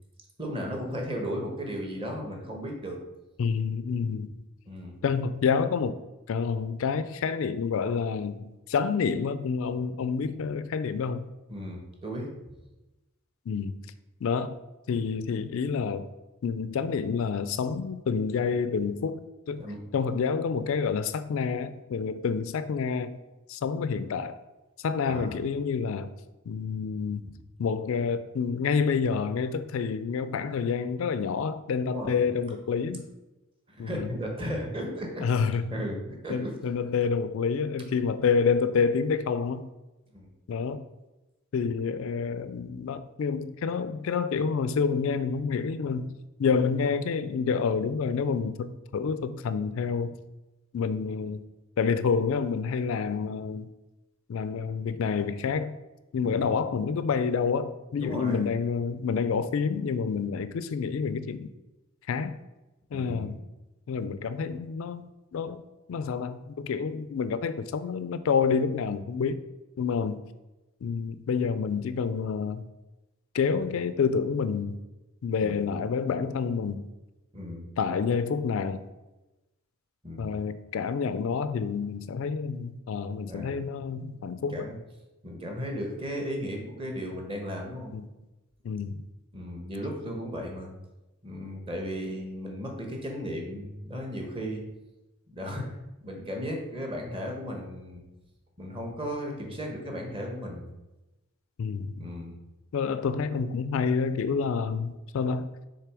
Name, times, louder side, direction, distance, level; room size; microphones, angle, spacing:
voice 1, 0.4-3.0 4.7-5.0 11.5-12.3 19.6-19.8 25.1-25.3 27.2-27.3 31.9-32.2 33.7-35.3 35.7-36.6 40.1-40.3 56.2-56.5 58.0-58.5 62.9-63.3 73.6-73.7 75.4-75.7 77.3-77.7 80.0-80.4 83.3-83.5 83.9-84.1 84.5-84.8 85.2-88.0 89.3-90.7 91.2-94.6 95.3-98.0 98.6-100.7 102.0-102.3, equal, 25° right, 1.1 m, -35 dB
voice 2, 3.4-4.3 5.0-6.0 6.3-11.3 13.5-13.8 14.2-14.6 14.9-16.1 16.4-19.6 19.9-23.2 23.5-24.4 24.8-26.2 26.5-27.3 27.6-33.1 33.8-34.1 35.2-35.7 36.3-39.7 40.5-40.9 41.5-50.2 50.7-51.4 51.8-53.7 54.3-55.8 56.1-61.5 62.1-62.4 62.9-63.4 63.9-65.0 65.3-65.6 65.9-69.4 69.8-70.2 70.8-72.6 73.3-74.8 75.2-76.9 77.8-78.9 80.2-84.7 87.9-88.1 88.6-89.0 101.6-102.0 102.7-105.5, left 5 dB, 65° left, 0.3 m, -28 dB
6.8 x 3.2 x 4.7 m
head